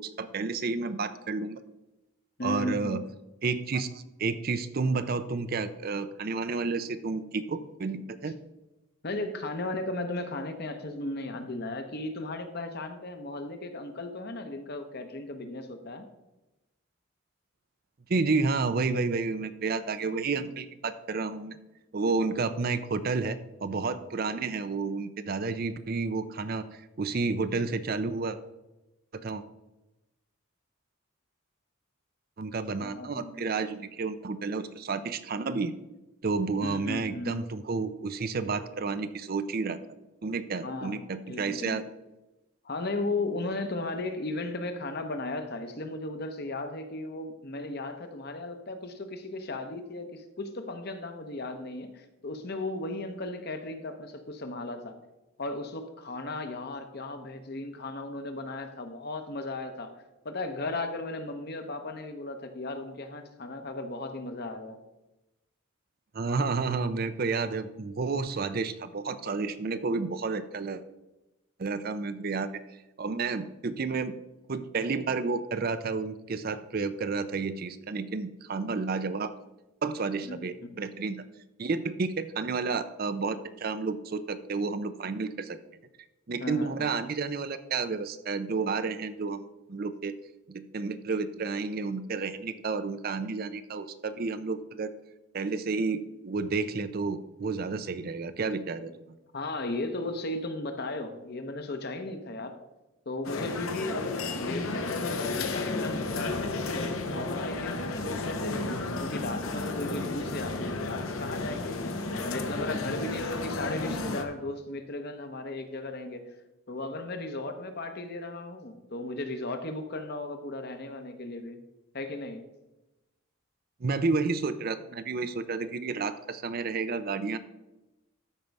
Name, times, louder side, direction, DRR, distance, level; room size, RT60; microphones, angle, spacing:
voice 1, 0.0-1.6 2.4-3.0 3.4-8.3 18.1-21.6 21.9-28.4 29.1-29.4 32.4-35.7 36.2-39.8 40.2-41.8 66.1-70.8 71.6-72.5 73.0-74.1 74.5-79.3 79.8-81.2 81.6-85.6 86.3-90.1 90.5-94.9 95.3-99.0 123.8-127.4, right 4 dB, 45° right, 12 dB, 0.5 m, -31 dB
voice 2, 2.4-3.0 9.0-16.1 32.8-33.4 36.6-37.4 40.6-41.0 41.3-41.8 42.6-54.9 55.4-59.9 60.2-64.8 80.2-80.7 86.4-86.9 99.3-102.6 103.1-108.6 109.0-116.3 116.7-121.6 121.9-122.4, left 2 dB, 50° left, 7 dB, 0.9 m, -36 dB
sound 1, 103.2-114.2, left 3 dB, 80° left, 1.0 m, -32 dB
13.0 x 4.6 x 5.3 m, 0.99 s
head